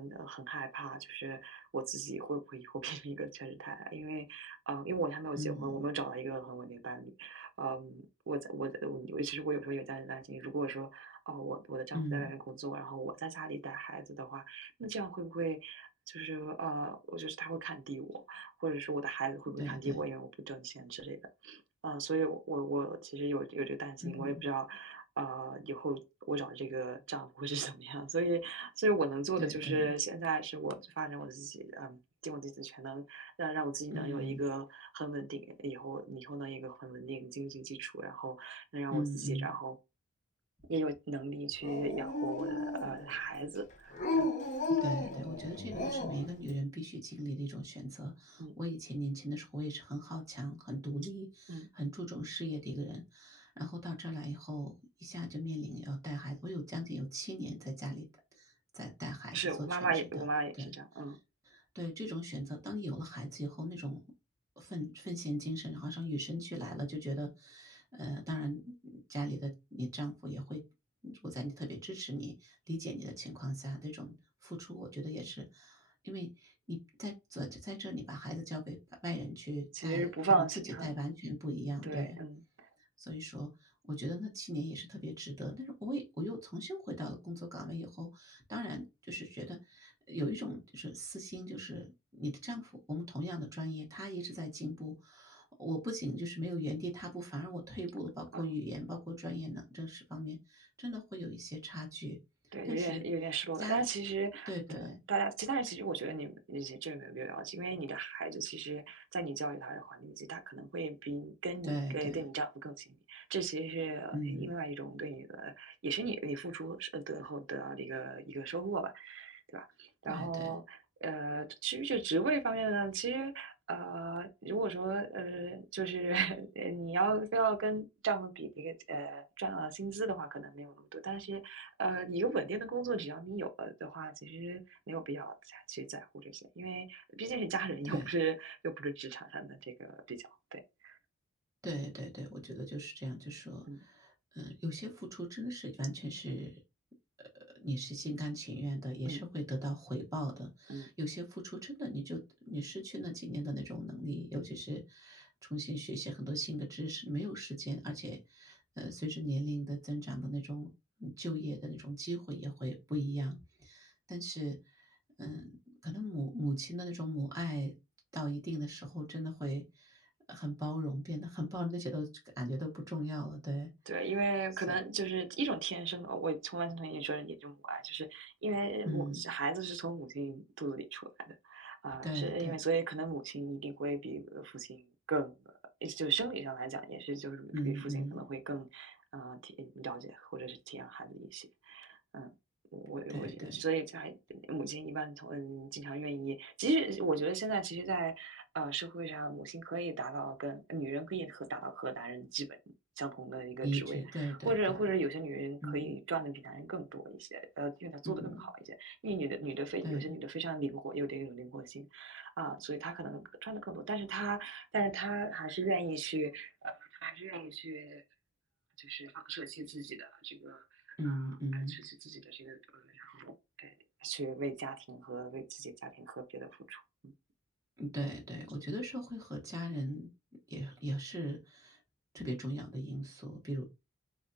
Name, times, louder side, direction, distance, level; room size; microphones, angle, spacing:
voice 1, 0.0-21.2 21.4-26.0 26.3-32.0 32.2-39.7 40.7-44.3 48.4-48.5 51.5-51.7 59.3-61.2 79.7-80.9 81.8-82.4 98.3-98.5 102.5-104.5 105.1-139.7 140.1-140.9 143.7-143.8 149.0-149.2 150.7-150.9 173.9-184.8 185.1-185.3 185.8-192.3 192.7-194.1 194.5-202.6 203.0-208.5 208.8-216.7 217.0-218.0 218.8-220.6 221.0-221.2 221.5-223.7 224.0-227.1, right 3 dB, 65° right, 0.5 m, -37 dB
voice 2, 5.4-5.8 11.9-12.3 19.5-20.0 24.0-24.4 29.4-29.9 33.9-34.4 38.9-39.5 44.8-54.7 55.0-58.1 58.4-60.2 60.6-60.7 61.1-61.2 61.4-64.0 64.6-70.6 71.0-74.1 74.4-78.8 79.0-80.5 80.8-82.2 83.0-102.2 102.6-103.0 103.6-103.8 104.5-105.0 111.6-112.2 114.1-114.5 120.0-120.6 137.8-138.1 141.6-146.6 147.6-160.7 161.0-167.7 168.1-172.1 172.4-173.7 174.7-174.8 178.8-179.2 182.0-182.6 187.5-188.2 193.1-193.6 203.6-204.8 205.6-205.9 208.0-208.4 209.8-210.1 221.0-221.8 227.8-230.1 230.5-231.8 232.1-233.6, equal, 15° right, 0.8 m, -39 dB
Dog, 41.6-43.1 43.9-46.3, left 2 dB, 35° left, 0.5 m, -34 dB
4.7 x 2.1 x 2.5 m
head